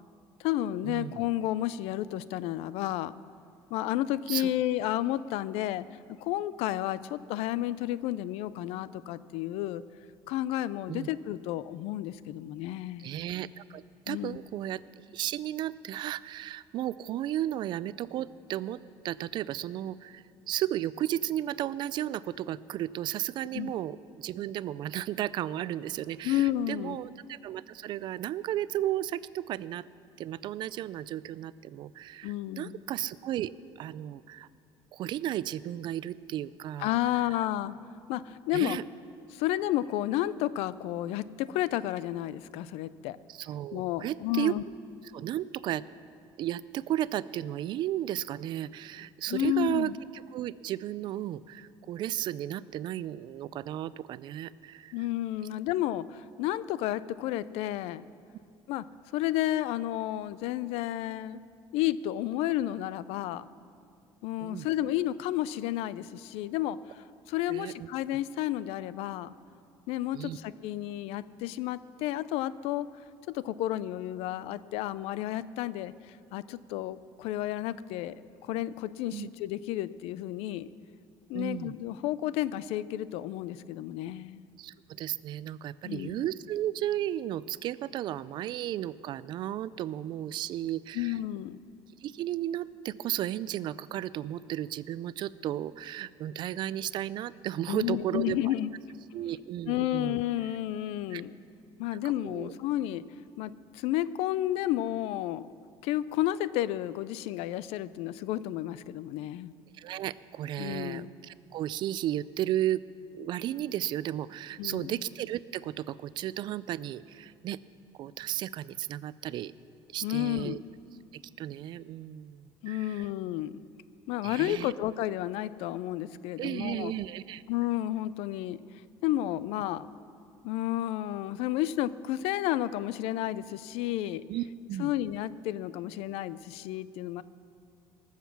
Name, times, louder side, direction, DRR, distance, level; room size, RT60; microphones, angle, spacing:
voice 1, 0.4-3.1 3.7-5.8 6.2-9.8 10.3-13.1 14.1-14.4 23.5-23.7 26.2-27.0 32.2-32.8 36.8-37.7 38.1-38.8 39.3-43.2 43.7-44.6 49.3-49.9 54.9-58.0 58.7-58.9 59.1-61.4 61.7-63.5 64.2-69.3 69.9-72.9 73.3-80.7 81.3-84.5 85.8-86.2 90.9-91.7 97.7-98.7 99.7-101.3 101.8-103.0 103.4-105.5 105.8-109.5 110.6-111.1 114.6-115.0 120.0-120.6 122.6-123.6 124.1-126.9 127.5-129.9 130.4-134.2 134.8-137.2, left 14 dB, 80° left, 17 dB, 0.4 m, -31 dB
voice 2, 13.0-14.8 15.1-29.8 30.2-33.5 33.8-34.5 34.9-37.0 38.5-38.8 43.3-44.5 45.1-45.8 46.4-55.0 64.4-64.7 67.5-67.7 70.1-70.4 79.1-79.3 81.3-81.7 84.6-91.2 92.0-98.5 99.1-100.2 101.1-101.2 102.2-102.5 109.8-112.8 113.2-117.6 117.9-119.5 119.9-120.6 121.1-123.1 124.2-124.7 126.4-127.4 134.3-134.9, right 12 dB, 50° right, 18 dB, 0.3 m, -34 dB
18.5 x 7.4 x 7.2 m, 2.4 s
cardioid pair, 150°, 10 cm